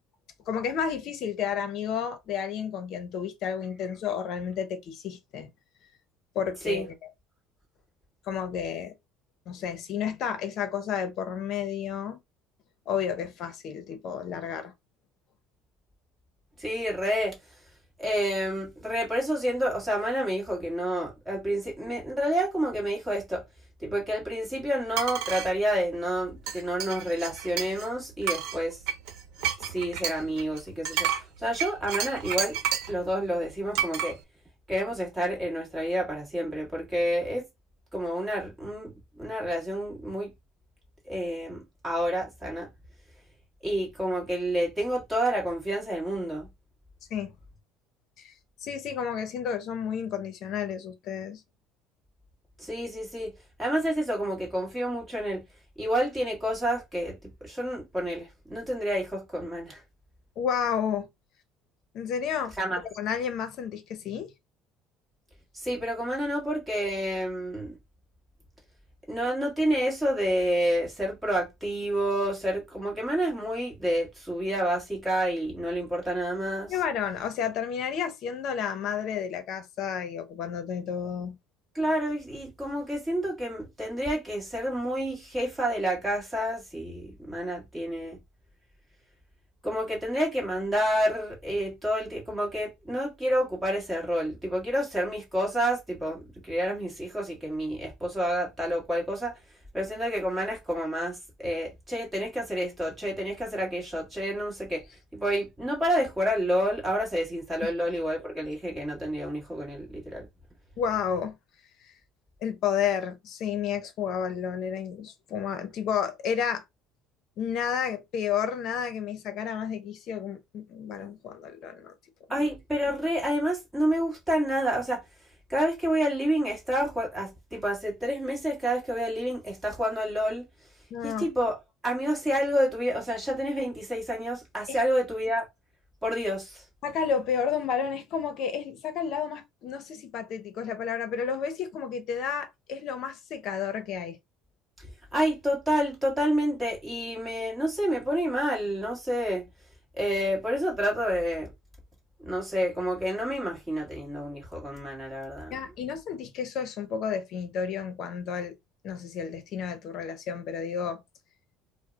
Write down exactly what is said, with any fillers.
como que es más difícil quedar amigo de alguien con quien tuviste algo intenso o realmente te quisiste. Porque sí. como que, no sé, si no está esa cosa de por medio, obvio que es fácil, tipo, largar. Sí, re. Eh, re, por eso siento, o sea, Mana me dijo que no, al principio, en realidad como que me dijo esto, tipo que al principio no trataría de no, que no nos relacionemos y después sí ser amigos y qué sé yo. O sea, yo a Mana igual los dos lo decimos como que queremos estar en nuestra vida para siempre, porque es como una, un, una relación muy eh, ahora sana y como que le tengo toda la confianza del mundo. Sí. Sí, sí, como que siento que son muy incondicionales ustedes. Sí, sí, sí. Además es eso, como que confío mucho en él. Igual tiene cosas que, tipo, yo, no, ponele, no tendría hijos con Mana. Wow. ¿En serio? Jamás. ¿Con alguien más sentís que sí? Sí, pero con Mana no porque no, no tiene eso de ser proactivo, ser como que Mana es muy de su vida básica y no le importa nada más. Qué varón, o sea, terminaría siendo la madre de la casa y ocupándote de todo. Claro, y, y como que siento que tendría que ser muy jefa de la casa si Mana tiene... Como que tendría que mandar eh, todo el tiempo, como que no quiero ocupar ese rol, tipo, quiero hacer mis cosas, tipo, criar a mis hijos y que mi esposo haga tal o cual cosa, pero siento que con Mana es como más, eh, che, tenés que hacer esto, che, tenés que hacer aquello, che, no sé qué, tipo, y no para de jugar al LOL, ahora se desinstaló el LOL igual porque le dije que no tendría un hijo con él, literal. Wow. El poder, sí, mi ex jugaba al LOL, era infumable, tipo, era... Nada peor, nada que me sacara más de quicio que un varón jugando al LOL, ¿no? Tipo... Ay, pero re, además no me gusta nada, o sea, cada vez que voy al living estaba jugando, tipo hace tres meses cada vez que voy al living está jugando al LOL, no. Y es tipo, amigo, hace algo de tu vida, o sea, ya tenés veintiséis años, hace es... algo de tu vida, por Dios. Saca lo peor de un varón, es como que, es, saca el lado más, no sé si patético es la palabra, pero los ves y es como que te da, es lo más secador que hay. Ay, total, totalmente, y me, no sé, me pone mal, no sé, eh, por eso trato de, no sé, como que no me imagino teniendo un hijo con Mana, la verdad. Ya, ¿y no sentís que eso es un poco definitorio en cuanto al, no sé si el destino de tu relación, pero digo,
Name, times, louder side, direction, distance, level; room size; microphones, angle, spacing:
voice 1, 0.5-5.5 6.3-6.8 8.2-8.9 9.5-12.2 12.9-14.7 47.1-47.3 48.2-48.3 48.6-51.4 60.4-61.1 61.9-62.5 62.9-64.3 76.7-81.4 107.6-107.7 110.8-111.3 111.9-112.0 112.4-116.6 117.4-121.9 130.9-131.3 134.7-134.8 136.8-144.2 155.5-158.5 158.8-161.0, left 7 dB, 50° left, 0.7 m, -31 dB
voice 2, 16.6-17.4 18.0-23.4 23.8-28.8 29.7-31.1 31.4-32.6 32.9-34.2 34.7-37.4 37.9-38.9 39.2-40.3 41.1-42.7 43.6-46.5 52.6-53.3 53.6-55.4 55.8-57.2 57.4-59.8 62.6-62.8 65.6-67.8 69.1-76.7 81.7-88.2 89.6-99.3 99.7-104.8 105.1-110.3 122.3-125.0 125.5-130.4 131.0-131.6 131.8-135.5 136.0-136.6 145.1-149.4 150.0-151.5 152.2-155.5, equal, 10° right, 1.5 m, -29 dB
sound 1, 24.9-25.5 26.5-27.9 28.2-33.0 33.8-34.1, right 9 dB, 80° right, 0.9 m, -30 dB
4.6 x 2.1 x 2.4 m
cardioid pair, 165°, 0 cm